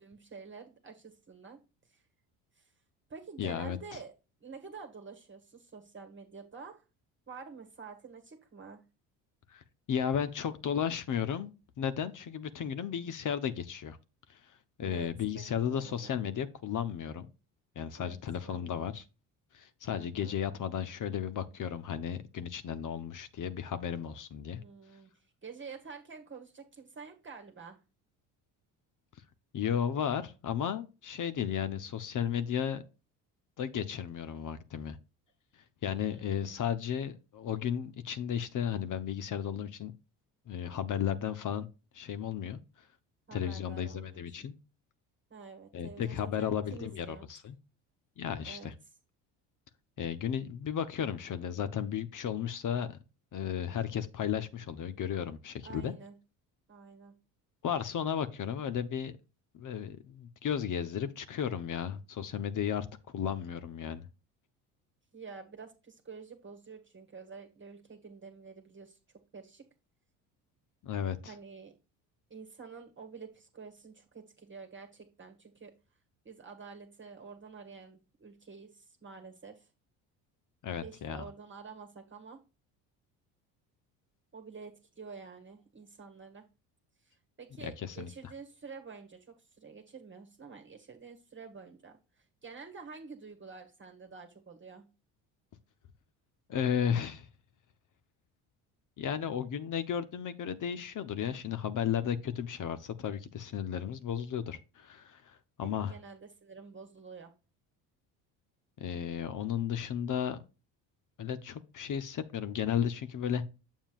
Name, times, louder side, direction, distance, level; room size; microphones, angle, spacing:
voice 1, 0.0-1.6 1.8-2.0 2.5-2.7 3.1-4.1 4.4-6.8 7.3-8.8 14.8-16.2 18.0-18.2 18.5-18.7 20.0-20.4 24.5-27.8 35.8-36.6 43.3-44.2 45.3-47.2 48.5-48.7 55.6-56.1 56.7-57.1 65.1-69.0 69.3-69.6 71.3-71.7 72.3-75.7 76.2-79.7 80.8-82.4 84.3-86.4 87.0-94.8 105.6-107.3, right 5 dB, 25° right, 1.6 m, -49 dB
voice 2, 3.4-3.8 9.5-14.0 14.3-14.4 14.8-17.3 17.8-19.0 19.5-24.6 29.5-32.8 33.6-35.0 35.8-39.9 40.5-41.7 41.9-42.6 43.3-44.5 45.7-47.6 48.2-48.7 50.0-53.0 53.3-55.9 57.6-59.1 59.5-62.9 63.1-64.0 70.8-71.3 80.6-81.2 87.6-88.1 96.5-97.3 99.0-105.9 108.8-110.4 111.2-113.4, left 8 dB, 45° left, 0.9 m, -34 dB
7.3 x 7.1 x 2.4 m
supercardioid pair, 70°, 43 cm